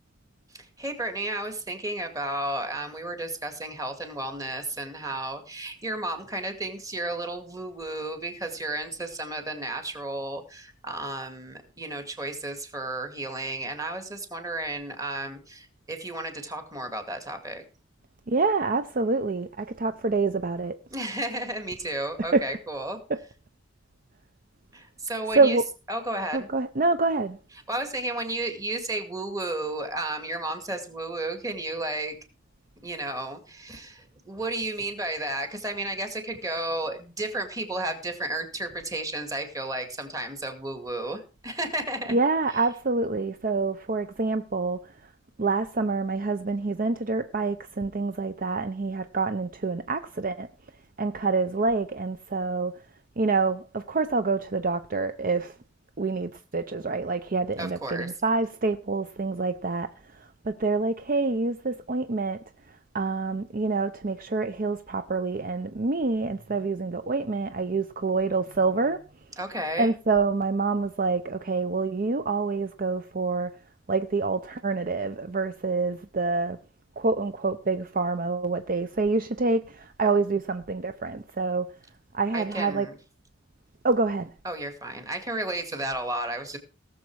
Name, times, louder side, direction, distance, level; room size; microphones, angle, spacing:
voice 1, 0.5-17.6 20.9-23.0 24.7-25.6 25.9-26.5 27.7-32.2 32.8-42.2 57.6-58.1 69.4-69.9 82.3-82.9 84.4-86.6, right 2 dB, 20° right, 2.1 m, -33 dB
voice 2, 18.3-20.8 22.3-22.4 25.3-25.6 26.3-27.4 42.1-44.9 45.4-50.5 51.0-52.7 53.2-55.5 56.0-62.4 62.9-69.0 69.8-73.6 73.9-76.6 77.0-81.7 82.1-82.9 83.8-84.3, right 3 dB, 45° right, 0.6 m, -26 dB
17.5 x 7.2 x 4.7 m
head